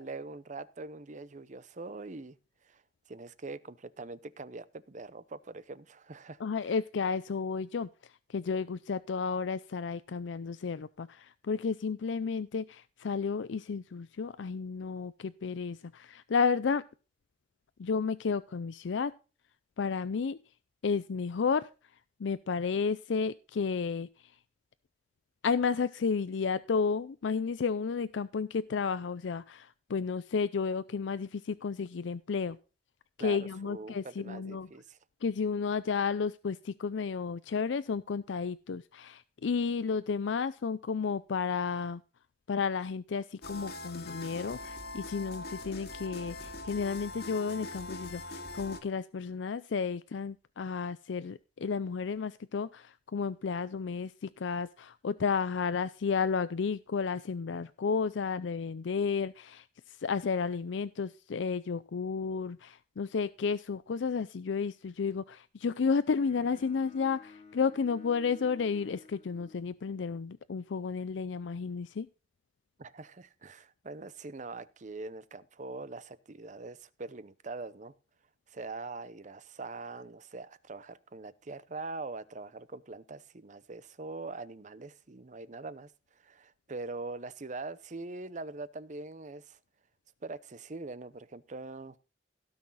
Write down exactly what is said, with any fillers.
leer un rato en un día lluvioso y tienes que completamente cambiarte de ropa, por ejemplo. Ay, es que a eso voy yo, que yo digo usted a toda hora estar ahí cambiándose de ropa, porque simplemente salió y se ensució. Ay, no, qué pereza. La verdad, yo me quedo con mi ciudad. Para mí es mejor. Me parece que hay más accesibilidad a todo. Imagínese uno en el campo en que trabaja, o sea, pues no sé, yo veo que es más difícil conseguir empleo. Que Claro, digamos que súper si más uno, difícil. que si uno allá los puesticos medio chéveres son contaditos. Y los demás son como para, para la gente así como con dinero. Y si no, usted tiene que, generalmente yo veo en el campo es eso, como que las personas se dedican a ser, eh, las mujeres más que todo, como empleadas domésticas o trabajar así a lo agrícola, sembrar cosas, revender, s- hacer alimentos, eh, yogur, no sé, queso, cosas así yo he visto. y Yo digo, ¿yo qué iba a terminar haciendo allá? Creo que no podré sobrevivir. Es que yo no sé ni prender un, un fogón en leña, imagínese. Bueno, sí, no, aquí en el campo las actividades súper limitadas, ¿no? O sea, ir a san, o sea, a trabajar con la tierra o a trabajar con plantas y más de eso, animales y no hay nada más. Pero la ciudad sí, la verdad también es súper accesible, ¿no? Por ejemplo,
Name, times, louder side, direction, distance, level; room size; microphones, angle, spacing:
voice 1, 0.0-2.4 2.6-2.8 3.1-6.4 33.2-35.0 72.8-77.9 78.5-89.6 90.2-92.0, right 3 dB, 45° right, 0.8 m, -43 dB
voice 2, 6.4-16.8 17.8-19.1 19.8-20.4 20.8-21.7 22.2-24.1 25.4-32.6 33.2-34.7 35.2-42.0 42.5-72.1, left 5 dB, 90° left, 0.5 m, -32 dB
sound 1, 43.4-48.8, left 2 dB, 60° left, 2.0 m, -42 dB
Bowed string instrument, 66.1-70.3, left 4 dB, 40° left, 1.4 m, -53 dB
17.0 x 6.3 x 4.0 m
head